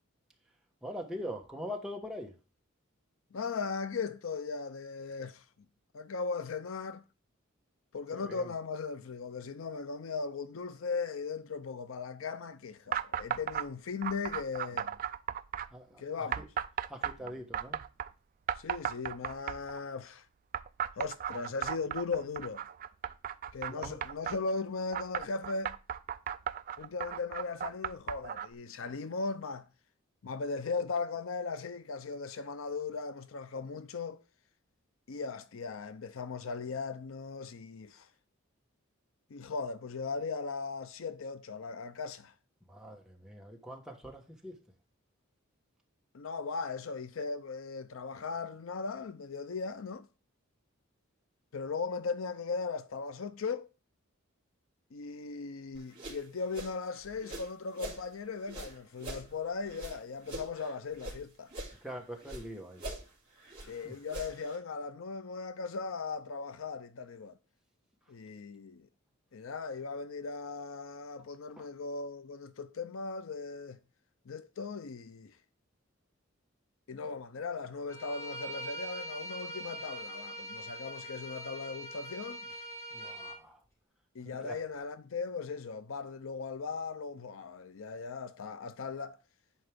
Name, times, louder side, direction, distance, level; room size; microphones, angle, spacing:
voice 1, 0.8-2.3 8.1-8.5 15.7-16.5 16.9-17.8 23.7-24.0 42.7-44.6 61.8-62.9 63.6-63.9 71.6-71.7 82.9-83.6 84.2-84.6, equal, 5° right, 1.3 m, -43 dB
voice 2, 3.3-5.4 5.9-7.0 7.9-15.0 16.0-16.4 18.6-20.3 21.0-22.6 23.5-25.8 26.8-29.7 30.2-34.2 35.1-38.1 39.3-42.3 46.1-50.1 51.5-53.7 54.9-61.5 63.6-67.4 68.1-68.9 69.3-73.8 74.3-75.4 76.9-82.7 84.1-89.2, left 4 dB, 80° left, 0.5 m, -38 dB
sound 1, 12.9-13.7 14.0-15.7 16.3-18.1 18.5-19.8 20.5-24.4 24.9-28.5, right 9 dB, 45° right, 0.3 m, -35 dB
sound 2, 55.7-58.0 58.4-61.2 61.5-62.5 62.7-64.6, right 1 dB, 25° right, 3.4 m, -44 dB
Bowed string instrument, 77.9-83.4, equal, 15° left, 3.4 m, -42 dB
10.5 x 4.5 x 3.4 m
head